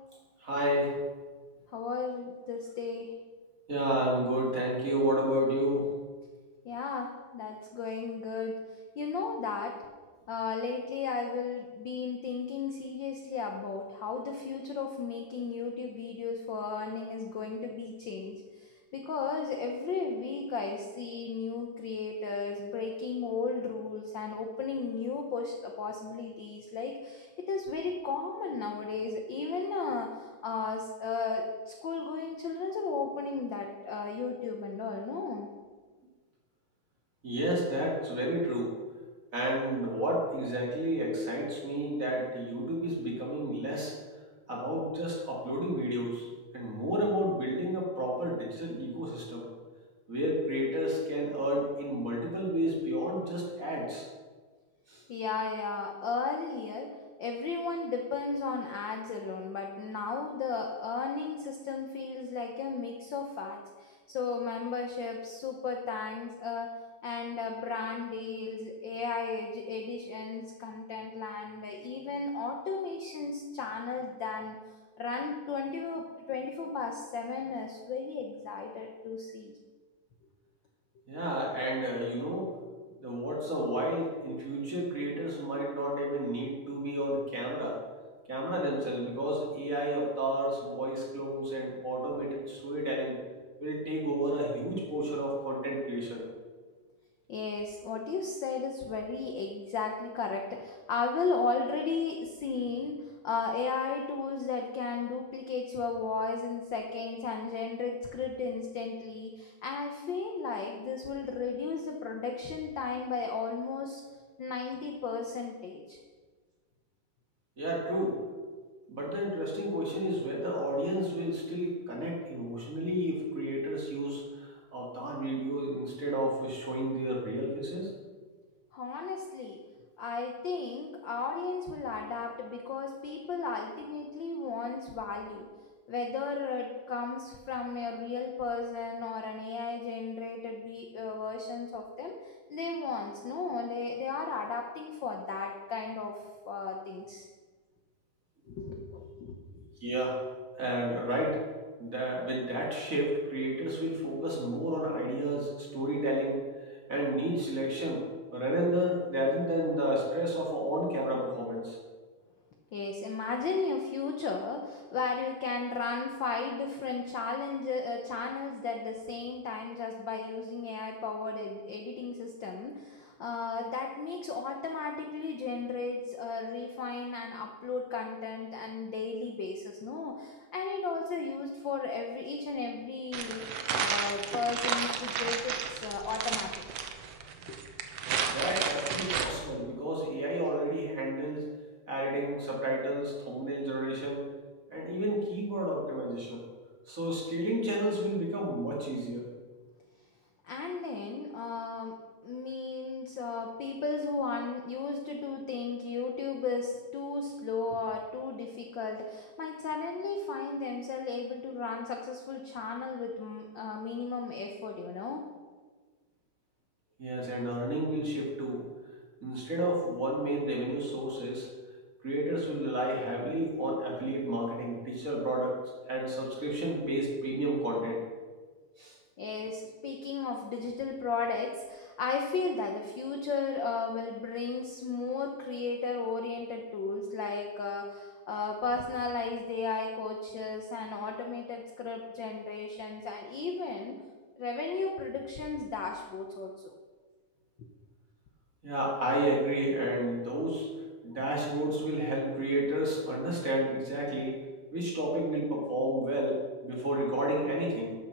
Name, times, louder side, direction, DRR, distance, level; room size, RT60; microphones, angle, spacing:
voice 1, 0.4-1.0 3.7-5.9 37.2-38.7 39.3-44.0 44.5-46.3 46.5-49.5 50.1-54.1 54.9-55.0 81.1-82.6 83.0-87.8 88.3-93.2 93.6-96.3 117.6-118.2 118.9-127.9 149.8-150.2 150.6-151.4 151.8-158.0 158.3-161.8 188.2-191.4 191.9-194.3 194.7-196.4 196.9-199.3 217.0-218.6 219.2-221.5 222.0-225.6 225.9-228.0 228.8-228.9 248.6-250.7 251.0-254.4 254.7-257.9, equal, 30° right, -3 dB, 2.6 m, -31 dB
voice 2, 1.7-3.1 6.6-9.8 10.3-35.5 55.1-66.7 67.0-74.6 75.0-79.6 97.3-114.0 114.4-116.0 128.7-129.6 130.0-135.5 135.9-147.3 148.5-149.7 162.7-183.5 183.7-186.5 200.4-202.0 202.2-215.2 229.2-244.0 244.4-246.7, left 4 dB, 70° left, 4 dB, 1.1 m, -35 dB
sound 1, 183.1-189.3, right 7 dB, 65° right, 1.8 m, -33 dB
12.5 x 7.1 x 5.9 m, 1.4 s
omnidirectional pair, 3.3 m